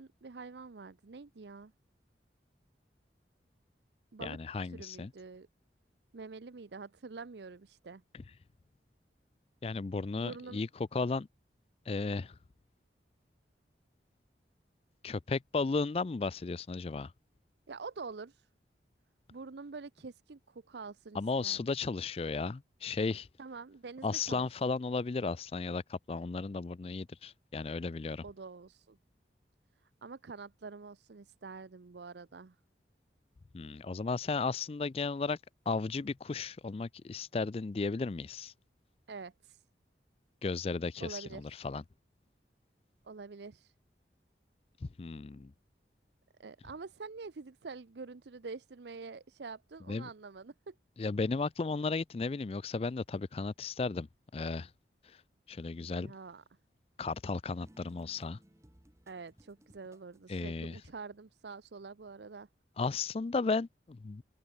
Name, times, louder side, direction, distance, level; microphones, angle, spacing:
voice 1, 0.0-1.7 4.1-4.4 4.6-5.5 6.1-8.0 10.2-10.6 17.7-18.5 19.3-21.6 23.4-24.5 28.2-29.0 30.0-32.6 39.1-39.6 41.0-41.7 43.0-43.7 46.4-50.7 55.8-56.4 59.1-62.5, right 4 dB, 75° right, 0.6 m, -46 dB
voice 2, 4.2-5.1 8.1-8.2 9.6-11.3 11.9-12.3 15.0-17.1 21.1-23.3 24.0-28.2 33.5-35.4 35.7-38.5 40.4-41.8 44.8-45.5 49.9-50.1 51.0-54.1 54.3-54.7 55.0-55.2 55.5-56.1 57.0-58.4 60.3-60.8 62.8-64.2, left 4 dB, 35° left, 0.3 m, -34 dB
sound 1, 57.6-60.4, right 1 dB, 15° right, 1.3 m, -62 dB
head